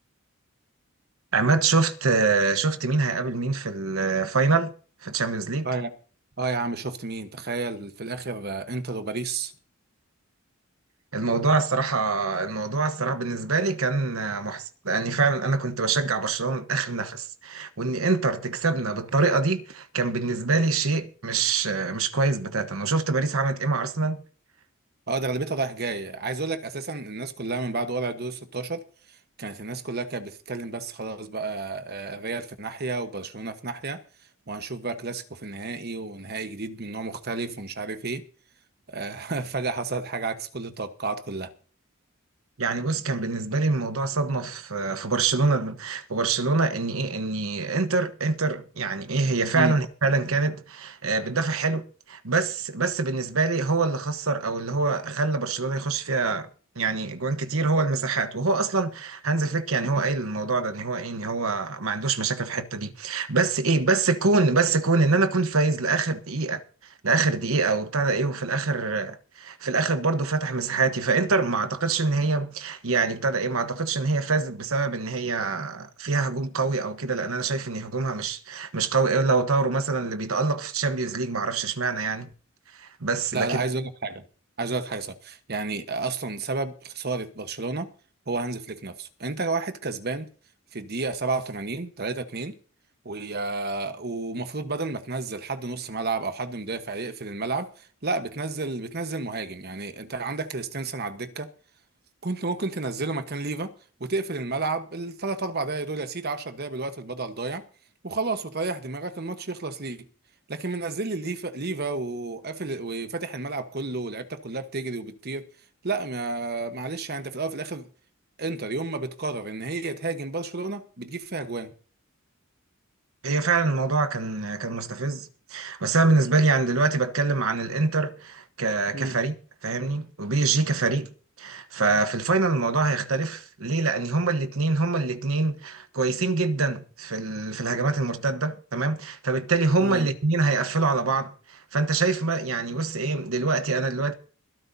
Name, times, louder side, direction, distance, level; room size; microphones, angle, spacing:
voice 1, 1.3-4.7 5.0-5.7 11.1-24.2 42.6-56.5 56.8-66.6 67.0-82.3 82.8-83.6 123.2-129.3 129.6-131.1 131.4-144.1, right 3 dB, 85° right, 1.1 m, -25 dB
voice 2, 6.4-9.5 25.1-28.8 29.4-34.0 34.5-38.2 38.9-41.5 49.5-49.8 83.3-84.2 84.6-87.9 88.3-90.3 90.7-92.5 93.0-101.5 102.2-103.7 104.0-107.6 108.0-110.1 110.5-115.4 115.8-117.9 118.4-121.7 128.9-129.2 139.8-140.1, right 3 dB, 50° right, 1.2 m, -31 dB
22.0 x 12.0 x 2.7 m
head